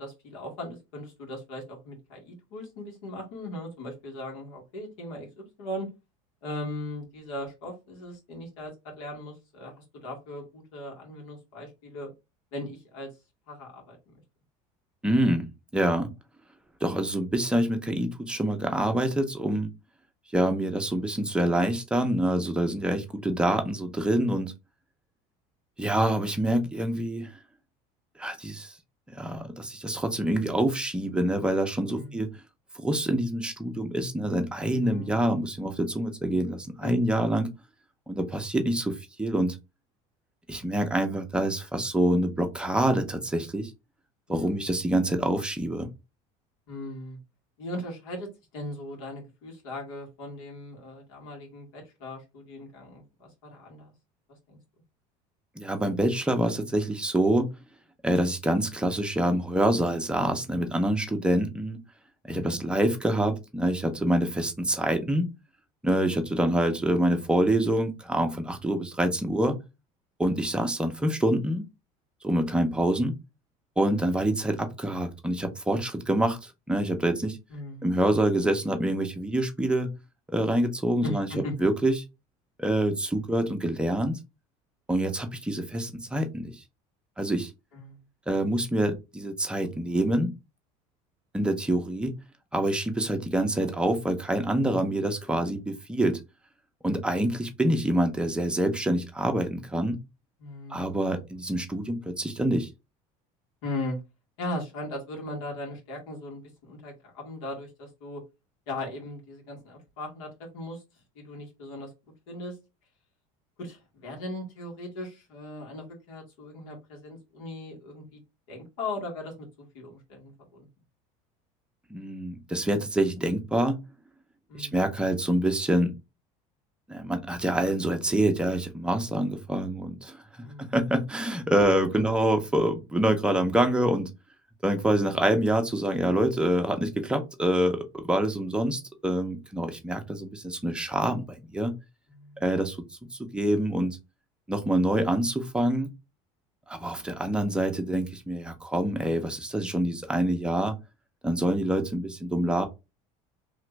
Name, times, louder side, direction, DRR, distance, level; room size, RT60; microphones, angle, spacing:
voice 1, 0.0-5.9 6.4-12.1 12.5-13.1 13.5-14.2 31.9-32.2 34.8-35.2 36.8-36.9 44.3-44.7 46.7-47.2 47.6-53.9 54.5-54.6 62.3-62.6 77.5-77.9 81.0-81.5 87.7-88.0 100.4-100.9 103.6-104.0 104.4-108.2 108.7-110.8 111.2-111.9 112.3-112.6 113.6-118.2 118.5-119.5 119.7-120.7 124.5-124.8 130.4-130.8 142.1-142.4, left 1 dB, 90° left, 0 dB, 1.7 m, -38 dB
voice 2, 15.0-15.5 15.7-16.1 16.8-19.7 20.3-24.5 25.8-27.3 28.2-28.7 29.1-32.3 32.8-37.5 38.1-39.6 40.5-43.7 44.3-45.9 55.6-57.5 58.0-61.8 62.3-65.3 65.8-69.6 70.2-71.7 72.2-73.1 73.8-77.4 77.8-79.9 80.3-81.9 82.6-84.2 84.9-86.6 87.2-87.5 88.3-90.3 91.3-92.1 92.5-96.2 96.8-100.0 100.7-102.7 121.9-123.8 124.5-125.9 126.9-134.1 134.6-141.7 142.4-142.8 143.1-144.0 144.5-145.9 146.7-150.8 151.2-152.7, right 1 dB, 5° right, 5 dB, 0.7 m, -26 dB
3.0 x 2.4 x 3.2 m, 0.25 s
supercardioid pair, 115°, 16 cm